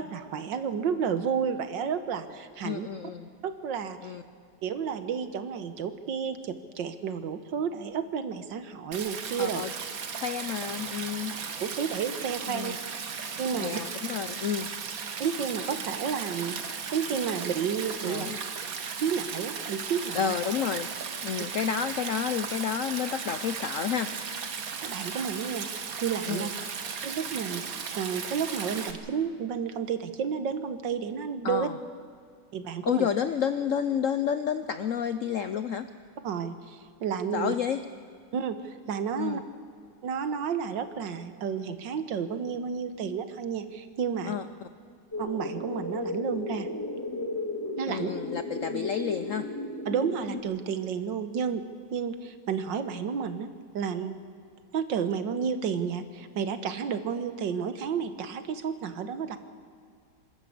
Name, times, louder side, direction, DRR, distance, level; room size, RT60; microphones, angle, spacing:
voice 1, 0.0-2.9 3.4-4.2 4.6-9.6 11.6-12.7 13.4-13.8 15.2-16.6 16.9-18.3 19.0-20.4 24.8-26.5 27.0-31.7 32.5-33.1 36.2-37.5 38.3-39.4 40.0-44.3 45.2-46.7 47.8-48.1 49.8-51.6 51.9-53.5 53.7-54.1 54.7-59.4, right 7 dB, 70° right, 10 dB, 1.8 m, -31 dB
voice 2, 2.6-3.3 4.0-4.2 9.4-9.7 10.2-11.4 12.5-12.8 13.6-14.7 18.1-18.4 20.1-20.9 21.2-24.1 26.3-26.5 31.4-31.8 32.8-35.9 37.3-37.8 39.2-39.4 44.3-44.4 47.9-49.5, left 8 dB, 70° left, 11 dB, 0.7 m, -30 dB
Stream, 8.9-28.9, right 6 dB, 50° right, 1.6 m, -36 dB
sound 1, 45.1-50.4, left 2 dB, 10° left, 1.7 m, -34 dB
25.5 x 13.0 x 8.4 m, 2.2 s
omnidirectional pair, 2.1 m